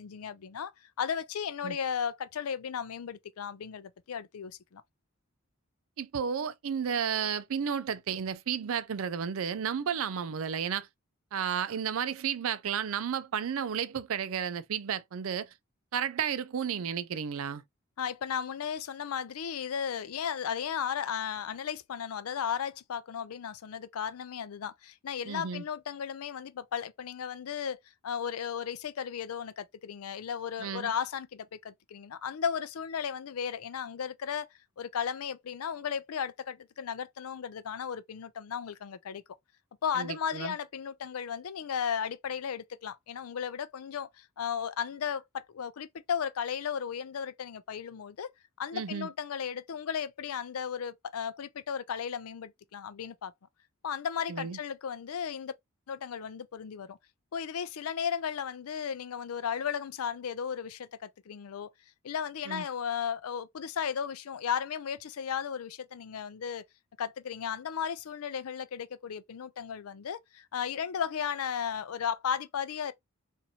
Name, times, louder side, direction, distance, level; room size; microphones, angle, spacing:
voice 1, 0.0-4.8 18.0-34.5 34.8-39.2 39.8-48.3 48.6-53.3 53.8-55.5 55.9-57.0 57.3-61.7 62.0-66.6 67.0-72.9, left 7 dB, 80° left, 0.5 m, -35 dB
voice 2, 6.0-10.9 11.3-15.5 15.9-17.6 25.3-25.6 30.6-30.9 39.9-40.6 48.7-49.1 54.3-54.6 62.5-62.6, right 7 dB, 70° right, 0.4 m, -32 dB
2.8 x 2.6 x 4.1 m
head